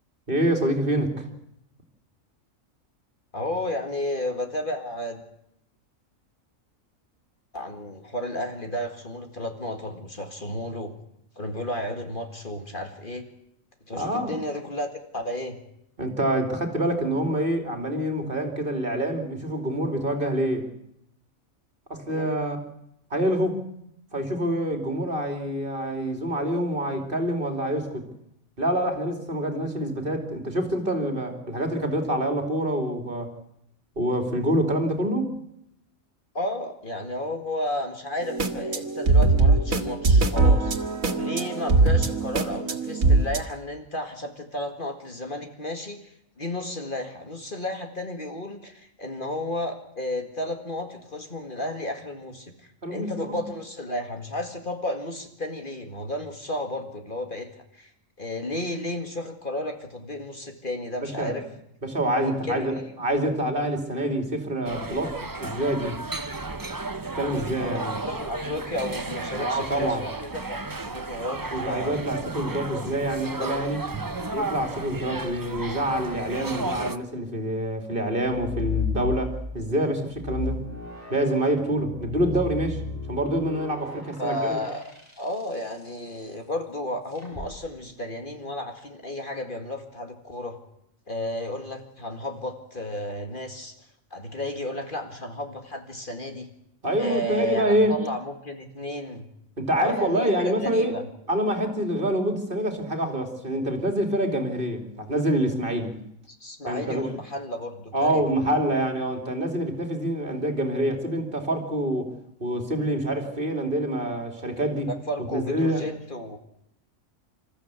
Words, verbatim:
ايه يا صديقي فينك؟ اهو يعني بتابع عن حوار الاهلي ده. يخصموا له ثلاث نقط ولا مش هيخصموا له؟ كانوا بيقولوا هيعيدوا الماتش ومش عارف ايه. كنت بشوف الدنيا اه. دي كلها تقطع على ايه. انت انت خدت بالك ان هم ايه عمالين يرموا كلام كده للاعلام يشوفوا الجمهور بيتوجه ليه؟ اصل هيلغوا فيشوفوا الجمهور هي... هيزوم عليهم وهيتكلم ولا هيسكت. لا لا احنا لسه ما جاتلناش الاثباتات. انت شفت انت ال- الحاجات اللي كانت بتطلع على يلا كوره و... وفي الجول والكلام ده كله. اه يعني هو هو مش عارف. انت دلوقتي ما رحتش الماتش خلاص، ليه ما طلعش القرار او نفذت اللائحه ان انت حسبت الثلاث نقط للزمالك؟ ماشي، دي نص اللائحه. نص اللائحه التاني بيقول ان هو ثلاث نقط يتخصموا من الاهلي اخر الموسم. انت طبقت الموسم. نص اللائحه، مش عايز تطبق النص التاني ليه؟ ما هو ده نصها برضه اللي هو بقيتها. آه، ليه ليه مش واخد قرارك في تطبيق النص التاني ده؟ مش عارف. باشا باشا وعايز عايز يمكن. عايز يطلع الاهلي السنه دي صفر بطولات ازاي دي؟ بتتكلم ازاي يعني؟ افريقيا وما شاركش اه في كاس طبعا. وكده فمش بطولات ف ويبقى يطلع صوت الضغط ازاي يعني انت بقى يعني يطلع صوت الضغط ويزعل الاعلام ويزعل الناس اللي في في الاعلام وفي الدوله ازاي يا باشا؟ مفيش الكلام ده. لازم اي بطوله نديله الدوري ماشي عشان برضه نضمن نلعب افريقيا ف السنه الجايه. اه يعني برضو هم اصلا مش دريانين ولا عارفين اي حاجه بيعملوها في اتحاد الكوره. آه يقول لك هنهبط آه ناس، بعد كده يجي يقول لك لا مش هنهبط حد السنه دي. ايوه السنه دي بقى آه ايه؟ هنطلع ممكن اتنين. انت اه عارف والله يعني يعني حاجات مثلا غريبه. ايه انا مع حته الغاء الوجود السنه دي عشان حاجه واحده بس عشان انت بتنزل الفرق الجماهيريه هتنزل الاسماعيلي. فانت اسماعيلي ب... والمحله برضو اه تقريبا. والمحله يعني اه انت الناس اللي بتنافس دي الانديه الجماهيريه تسيب انت فاركو وتسيب لي مش عارف ايه الانديه اللي ما الشركات دي باك فاركو وتنزل لي. وبتروجيت و...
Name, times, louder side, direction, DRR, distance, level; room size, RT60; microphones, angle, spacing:
voice 1, 0.3-1.3 13.9-14.3 16.0-20.6 21.9-22.6 23.1-23.6 24.1-28.0 28.6-33.3 34.0-35.3 52.8-53.4 61.0-61.4 61.8-66.0 67.1-67.9 69.4-70.0 71.5-73.8 74.3-80.6 81.1-82.8 83.1-84.6 96.8-98.0 99.6-101.0 101.3-106.0 106.6-107.1 107.9-112.1 112.4-114.9 115.3-115.8, right 1 dB, 40° right, 5 dB, 3.2 m, -26 dB
voice 2, 3.3-5.2 7.5-10.9 11.4-13.3 13.9-15.6 22.1-22.3 36.3-40.7 41.2-52.5 52.9-57.9 58.2-61.4 62.2-62.7 63.7-63.8 67.6-72.0 72.7-72.8 73.1-73.7 74.1-74.4 84.2-84.8 85.2-90.6 91.1-93.8 94.1-96.5 97.0-99.2 99.8-101.0 106.3-108.2 114.9-116.4, left 1 dB, 40° left, 5 dB, 2.3 m, -33 dB
sound 1, 38.2-43.4, right 3 dB, 85° right, 2.2 m, -21 dB
huinan busy restaurant, 64.6-77.0, right 2 dB, 20° right, 0.8 m, -33 dB
sound 2, 78.2-79.7 80.1-85.6 87.2-87.5, left 5 dB, 10° left, 5.1 m, -33 dB
26.5 x 14.0 x 8.3 m, 0.78 s
omnidirectional pair, 1.4 m